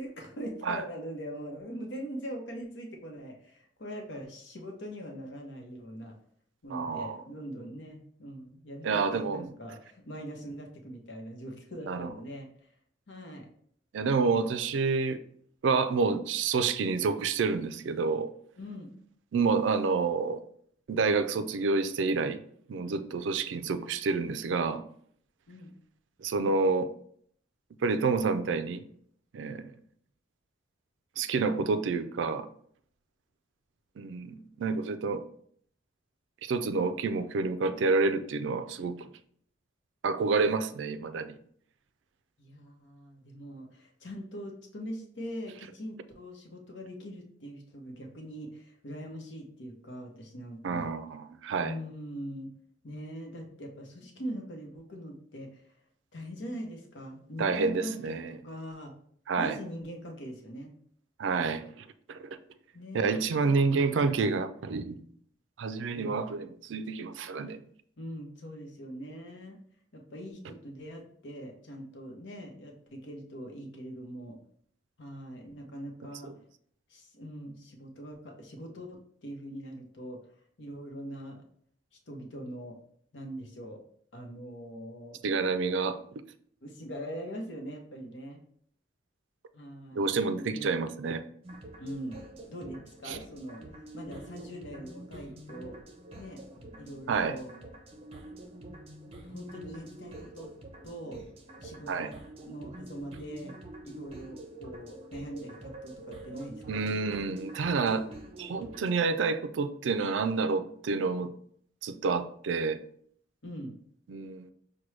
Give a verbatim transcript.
書いてあったので、もう全然お金ついてこない。これだから仕事にはならないようなもので、どんどんね、うん、やっていや、でも、なんかマイナスになっていくみたいな状況だったので、はい。いや、でも私はもう組織に属してるんですけど、うん、もうあの、大学卒業して以来、もうずっと組織に属してるんですが、うん、その、やっぱりトムさんみたいに、えー、好きなことっていうか、うん、何かそれと一つの大きい目標に向かってやられるっていうのはすごく憧れますね、未だに。いやー、でもちゃんと勤めしてきちんと仕事ができるっていう人が逆に羨ましいっていうか、私なんあか。あ、はうーい。ん、ねえ、だってやっぱ組織の中で動くのって大変じゃないですか。人間大変です関係とね。か、まずはい。人間関係ですよね。はい。いや、一ね番人間関係がやっぱり、初めえ、うん、にも後にもついてきますからね。うん、そうですよね。やっぱいい人と出会ってちゃんとね、やっていけるといいけれども、はい、なかなか、そうです。しうん、仕事がか、仕事っていう風になると、いろいろな人々の、なんでしょう、あのしがらみがー、しがられありますよね、やっぱりね。はどうしても出てきちゃいますね。い。うん、どうですか、その、まださんじゅう代の若いと、ね、いろいろはい。と、本当にやりたいことと仕事はい。の狭間でいろいろこう悩んだり葛藤とかってないですうか？ーん、ただ、本当にやりたいことっていうのは何だろうっていうのもずっとあって、うん。うん、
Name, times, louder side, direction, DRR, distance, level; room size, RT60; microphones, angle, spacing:
voice 1, 0.0-6.1 6.6-12.5 13.1-13.5 18.6-18.9 25.5-25.7 42.4-50.9 51.6-52.5 52.8-55.6 56.1-58.9 59.4-60.7 62.7-63.6 65.9-66.4 68.0-69.6 69.9-74.4 75.0-76.3 76.9-80.2 80.6-81.4 82.1-82.8 83.1-83.8 84.1-85.2 86.6-88.4 89.5-90.1 90.4-90.8 91.8-92.2 92.5-93.6 93.9-95.8 96.2-96.4 96.8-97.5 99.2-100.5 100.8-101.2 101.6-102.1 102.4-103.5 103.8-106.9 113.4-113.7, equal, 70° left, 2 dB, 0.9 m, -42 dB
voice 2, 6.7-7.2 8.8-9.5 11.9-12.1 13.9-15.2 15.6-18.3 19.3-20.4 20.9-22.4 22.7-24.8 26.2-26.9 27.8-28.8 29.3-29.7 31.2-32.5 34.0-35.2 36.4-39.1 40.0-41.4 50.6-51.7 57.4-58.4 59.3-59.6 61.2-62.3 62.9-65.0 65.6-67.6 85.2-86.0 89.9-91.2 93.1-93.2 97.1-97.4 101.9-102.1 106.7-108.1 108.4-111.3 111.8-112.8 114.1-114.5, right 4 dB, 75° right, 11 dB, 0.4 m, -29 dB
sound 1, 91.4-108.9, right 1 dB, 30° right, 0.6 m, -47 dB
6.0 x 2.2 x 3.2 m, 0.63 s
head